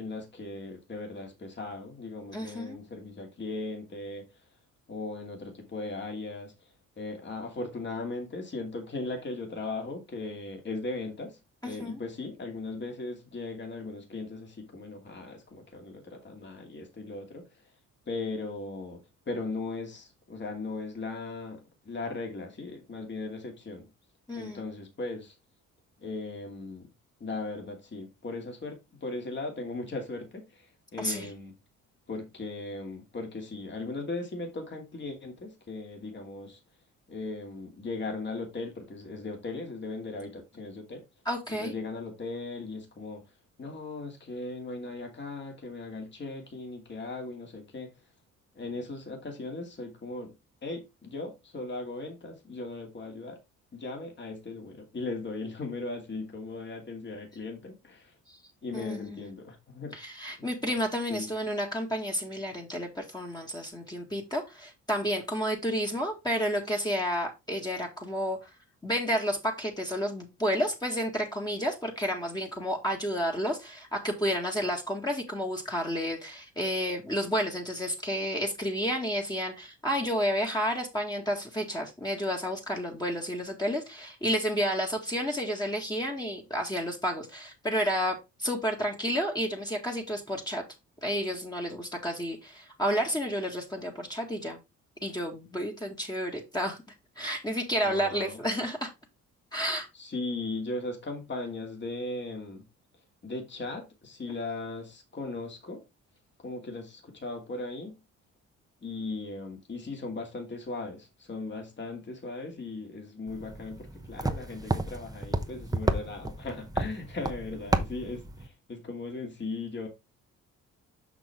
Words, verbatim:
en las que de verdad es pesado, digamos Ujú. en servicio al cliente o en otro tipo de áreas. Eh, a- afortunadamente siento que en la que yo trabajo, que es de ventas, eh, y Ujú. pues sí, algunas veces llegan algunos clientes así como enojadas, como que a uno lo tratan mal y esto y lo otro, pero, pero no es, o sea, no es la, la regla, ¿sí? Más bien es la excepción. Mm. Entonces, pues, em, la verdad, sí, por esa suerte, por ese lado tengo mucha suerte, Sí. em, porque, porque sí, algunas veces sí me tocan clientes que, digamos, em, llegaron al hotel, porque es, es de hoteles, es de vender habitaciones de hotel, Ok. entonces llegan al hotel y es como, no, es que no hay nadie acá, que me haga el check-in y qué hago y no sé qué. En esas ocasiones soy como, hey, yo solo hago ventas, yo no le puedo ayudar, llame a este número. Y les doy el número así como de atención al cliente y me Mm. desentiendo. Mi prima también Sí, estuvo en una campaña similar en Teleperformance hace un tiempito, también como de turismo, pero lo que hacía ella era como vender los paquetes o los vuelos, pues entre comillas, porque era más bien como ayudarlos a que pudieran hacer las compras y como buscarle eh, los vuelos. Entonces que escribían y decían, ay, yo voy a viajar a España en estas fechas, me ayudas a buscar los vuelos y los hoteles y les enviaban las opciones, ellos elegían y hacían los pagos, pero era súper tranquilo y ella me decía casi todo es por chat. A ellos no les gusta casi hablar, sino yo les respondía por chat y ya. Y yo, ve tan chévere, tan- ni siquiera hablarles. wow. Sí, yo esas campañas de, de chat, sí las conozco, como que las he escuchado por ahí. Y, em, y sí, son bastante suaves, son bastante suaves y es muy bacano porque, claro, la gente que trabaja ahí, pues es muy relajado. La verdad, sí, es, es como sencillo.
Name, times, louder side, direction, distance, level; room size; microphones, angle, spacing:
voice 1, 0.0-4.4 4.9-11.4 11.6-17.7 18.1-19.0 19.3-23.9 24.4-25.4 26.0-26.9 27.2-31.5 32.1-36.6 37.1-41.0 41.5-43.3 43.6-47.9 48.5-50.3 50.6-53.4 53.7-58.2 58.6-60.0 61.1-61.3 97.8-98.4 99.9-102.7 103.2-105.8 106.4-108.0 108.8-119.9, left 3 dB, 35° left, 2.5 m, -38 dB
voice 2, 2.3-2.8 11.6-12.0 24.3-24.6 31.0-31.3 41.3-41.7 58.3-58.4 58.7-59.2 59.9-68.5 68.8-90.6 91.0-94.6 95.0-96.8 97.2-98.9 99.5-99.9, equal, 15° left, 1.9 m, -31 dB
sound 1, 113.3-118.5, right 2 dB, 10° right, 0.9 m, -32 dB
6.2 x 6.0 x 3.5 m
cardioid pair, 90°, 30 cm